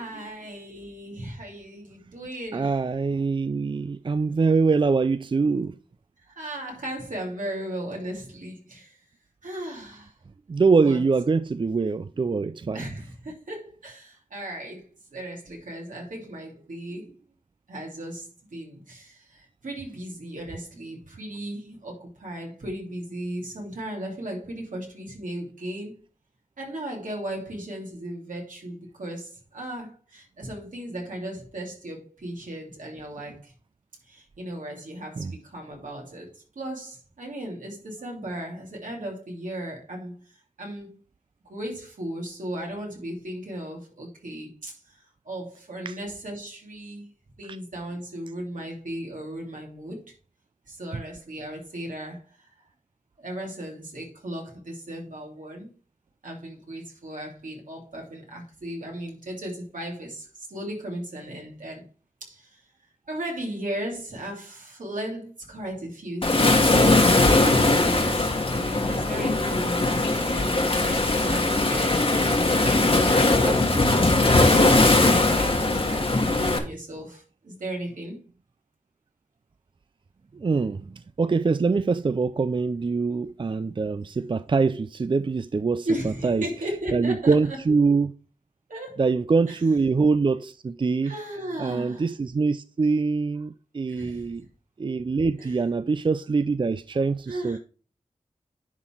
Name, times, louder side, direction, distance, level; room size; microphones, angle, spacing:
voice 1, 0.0-2.8 6.2-9.0 9.4-10.1 10.8-11.0 12.7-17.2 17.7-26.0 26.6-33.5 34.0-41.0 41.5-47.1 47.4-50.1 50.7-52.5 53.2-55.7 56.2-61.9 62.3-62.6 63.1-78.2 85.9-87.6 88.7-89.0 89.5-89.6 91.0-92.1 93.9-94.3 95.4-95.6 97.3-97.6, right 1 dB, 80° right, 2.7 m, -36 dB
voice 2, 2.5-5.8 10.5-12.8 35.2-35.3 45.9-46.0 76.5-76.6 80.3-80.9 81.2-86.4 86.9-88.1 89.0-91.1 91.6-94.4 94.8-97.6, right 4 dB, 40° right, 0.4 m, -24 dB
Waves surf, 66.2-76.6, left 2 dB, 45° left, 1.4 m, -20 dB
10.5 x 4.0 x 4.4 m
cardioid pair, 45°, 13 cm